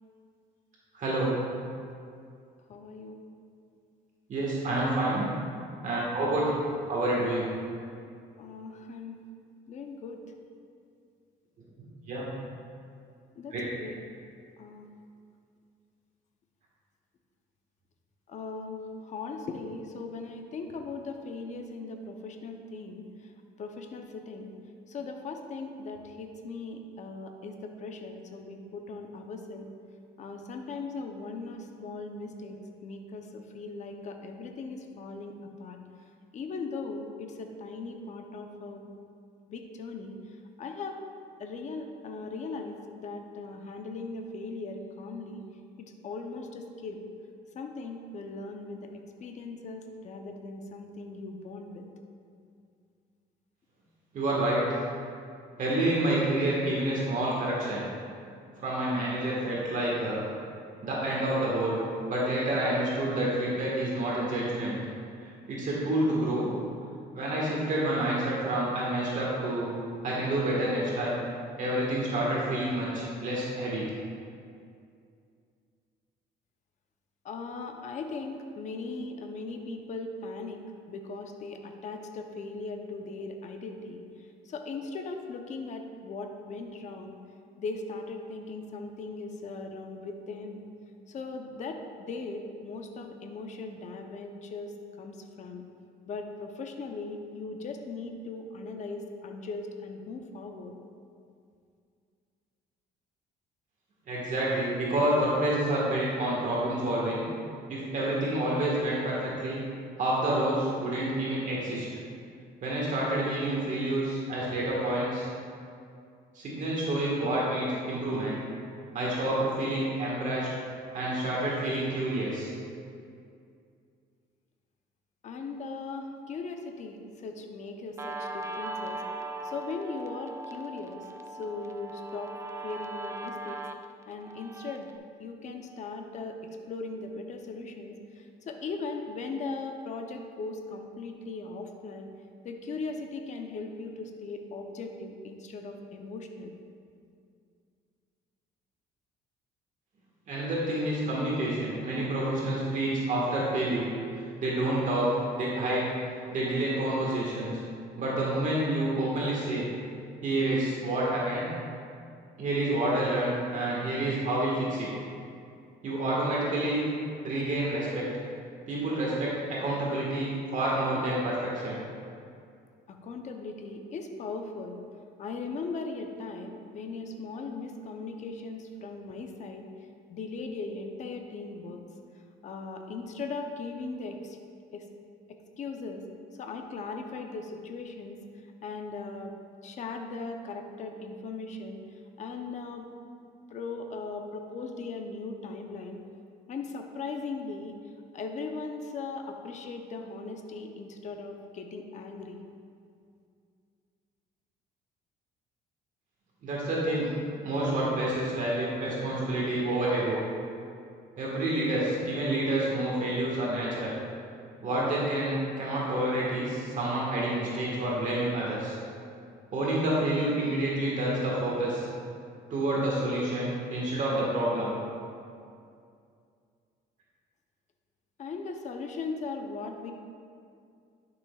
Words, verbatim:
Hello. Hello, how are you? Yes, I am fine. And how about you? How are you doing? Uh, I'm doing good. Yeah, That's great. great. Uh, uh, Honestly, so when I think about the failures in the professional thing, professional setting, so the first thing that hits me uh, is the pressure. So we put on ourselves. Uh, sometimes a one uh, small mistakes make us feel like uh, everything is falling apart, even though it's a tiny part of a big journey. I have real uh, realized that uh, handling the failure calmly, it's almost a skill, something you learn with the experiences rather than something you born with. You are right. Early in my career, even a small correction from my manager felt like uh, the end of the world. But later, I understood that feedback is not a judgment, it's a tool to grow. When I shifted my mindset from I messed up to I can do better next time, everything started feeling much less heavy. Uh, I think many uh, many people panic because they attach the failure to their identity. So instead of looking at what went wrong, they started thinking something is uh, wrong with them. So that there most of emotional damages comes from. But professionally, you just need to analyze, adjust, and move forward. Exactly, because workplaces are built on problem solving. If everything always went perfectly, half the roles wouldn't even exist. When I started viewing failures as data points, signals showing what needs improvement, I stopped feeling embarrassed and started feeling curious. And uh, curiosity such makes such differences. So when you are curious, so you stop fearing your mistakes, and instead you can start uh, exploring the better solutions. So even when the project goes completely off plan, the curiosity can help you to stay objective instead of emotional. Another thing is communication. Many professionals freeze after failure. They don't talk, they hide, they delay conversations. But the moment you openly say, here is what happened, here is what I learned, and here is how we'll fix it, you automatically regain respect. People respect accountability far more than perfection. Accountability is powerful. I remember a time when a small miscommunications from my side delayed a entire team works. Uh, instead of giving the ex- ex- excuses, so I clarified the situations and uh, shared the corrected information and uh, pro, uh, proposed a new timeline. And surprisingly, everyone's uh, appreciate the honesty instead of getting angry. That's the thing. Most workplaces value responsibility over ego. Every leaders, even leaders know failures are natural. What they can cannot tolerate is someone hiding mistakes or blaming others. Owning the failure immediately turns the focus toward the solution instead of the problem. And the solutions are what we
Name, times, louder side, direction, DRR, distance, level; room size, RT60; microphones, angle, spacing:
voice 1, 0.9-1.4 4.3-5.3 5.8-6.5 6.9-7.5 12.1-12.3 13.5-13.6 54.1-54.8 55.6-57.8 58.6-60.3 60.8-61.8 62.1-64.8 65.2-66.5 67.1-69.8 70.0-71.2 71.6-73.8 104.1-107.2 107.7-109.6 110.0-111.9 112.6-115.3 116.3-118.4 118.9-120.5 120.9-122.5 150.3-153.9 154.2-155.9 156.3-157.6 158.0-159.7 160.2-161.5 162.4-164.9 165.8-166.9 167.2-168.1 168.7-171.8 206.4-207.1 207.4-210.2 211.2-213.9 214.6-218.8 219.5-221.9 222.5-224.8, right 1 dB, 50° right, -5 dB, 1.6 m, -28 dB
voice 2, 2.7-3.2 8.4-9.2 9.7-10.2 13.4-14.0 14.6-14.9 18.3-23.3 23.6-24.5 24.9-29.7 30.2-35.8 36.3-38.9 39.5-40.2 40.6-41.0 41.4-45.5 45.8-47.0 47.5-51.9 77.2-84.0 84.5-87.1 87.6-90.6 91.1-95.6 96.1-100.8 125.2-129.0 129.4-131.0 131.3-132.4 132.6-133.7 134.1-134.9 135.2-142.1 142.4-146.5 172.9-174.8 175.2-179.7 180.1-181.8 182.4-184.4 184.7-184.9 185.3-186.1 186.4-188.2 188.6-189.3 189.6-191.8 192.2-192.9 193.5-196.0 196.5-197.8 198.1-202.4 228.2-229.9, left 3 dB, 45° left, 4 dB, 0.7 m, -39 dB
Guitar, 128.0-135.0, right 2 dB, 15° right, 0.4 m, -39 dB
11.0 x 6.2 x 2.4 m, 2.3 s
cardioid pair, 110°, 17 cm